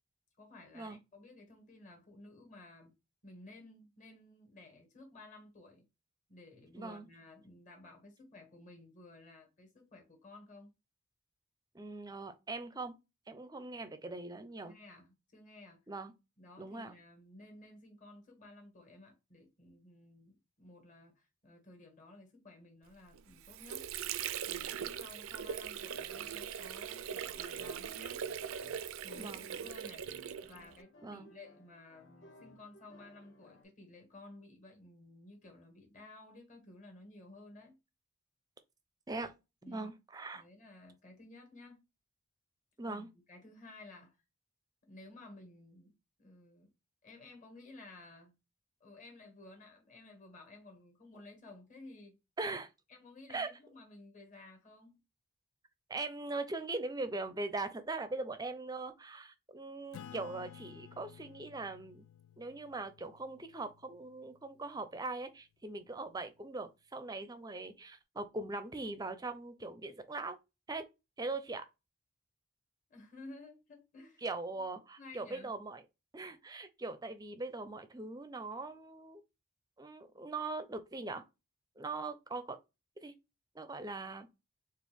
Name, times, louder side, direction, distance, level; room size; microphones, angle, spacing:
voice 1, 0.4-5.8 6.3-10.7 14.5-15.8 16.4-23.8 24.5-28.2 29.0-30.1 30.4-37.8 39.6-39.9 40.3-41.8 42.8-44.2 44.9-45.9 46.2-46.7 47.0-48.3 48.8-52.2 52.9-55.0 72.9-74.2 75.0-75.5, left 2 dB, 35° left, 1.6 m, -55 dB
voice 2, 6.7-7.1 11.7-13.0 13.3-14.7 15.9-16.1 16.6-16.9 29.2-29.5 31.0-31.3 39.1-39.3 39.7-40.4 42.8-43.1 52.4-52.7 53.3-53.5 55.9-62.0 62.4-70.4 70.7-70.8 71.2-71.6 74.2-75.8 76.1-79.2 79.8-81.2 81.8-82.6 83.0-83.1 83.5-84.3, right 3 dB, 20° right, 0.5 m, -41 dB
Water / Sink (filling or washing), 23.1-30.8, right 8 dB, 75° right, 0.4 m, -41 dB
sound 1, 25.9-33.6, left 1 dB, 65° left, 1.5 m, -60 dB
Acoustic guitar / Strum, 59.9-64.9, left 8 dB, 80° left, 0.4 m, -54 dB
4.3 x 2.5 x 3.5 m
head